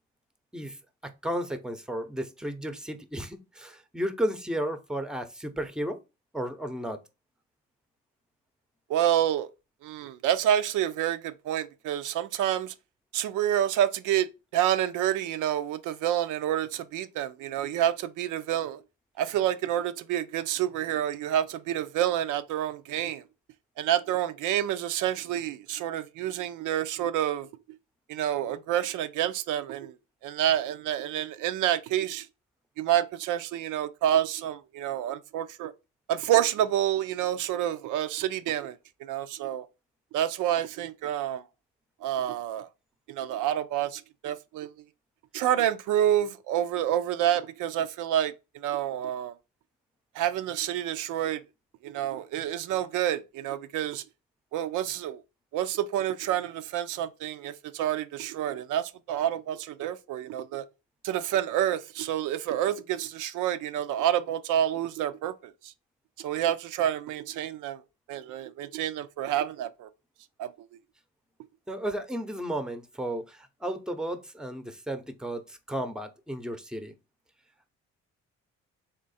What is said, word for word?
is a consequence for destroy your city. You're considered for a superhero or, or not? Well, mm, that's actually a very good point because sometimes superheroes have to get down and dirty, you know, with the villain in order to beat them. You know, you have to beat a villain. I feel like in order to be a good superhero, you have to beat a villain at their own game. And at their own game is essentially sort of using their sort of, you know, aggression against them, and and that and that and in, in that case, you might potentially, you know, cause some, you know, unfortunate, unfortunable, you know, sort of uh, city damage, you know. So that's why I think, um, uh, you know, the Autobots can definitely try to improve over over that because I feel like, you know, um, having the city destroyed, you know, i- is no good, you know, because well, what's the, what's the point of trying to defend something if it's already destroyed? And that's what the Autobots are there for, you know, the to defend Earth. So if Earth gets destroyed, you know, the Autobots all lose their purpose. So we have to try to maintain them, ma- maintain them for having that purpose. I believe. So, o sea, in this moment, for Autobots and Decepticons combat in your city,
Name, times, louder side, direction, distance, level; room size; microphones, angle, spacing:
voice 1, 1.0-6.0 6.3-7.0 71.7-76.9, right 1 dB, ahead, 0.6 m, -33 dB
voice 2, 8.9-9.5 9.8-12.7 13.1-14.3 14.5-18.8 19.2-23.2 23.8-27.5 28.1-29.9 30.2-32.3 32.8-35.7 36.1-38.8 39.0-39.7 40.1-41.4 42.0-42.7 43.1-44.7 45.3-49.3 50.2-51.4 51.8-54.0 54.5-55.2 55.5-60.6 61.0-65.3 66.2-67.8 68.1-69.9 70.4-70.5, right 11 dB, 85° right, 0.5 m, -28 dB
3.7 x 3.0 x 4.1 m
cardioid pair, 90°, 30 cm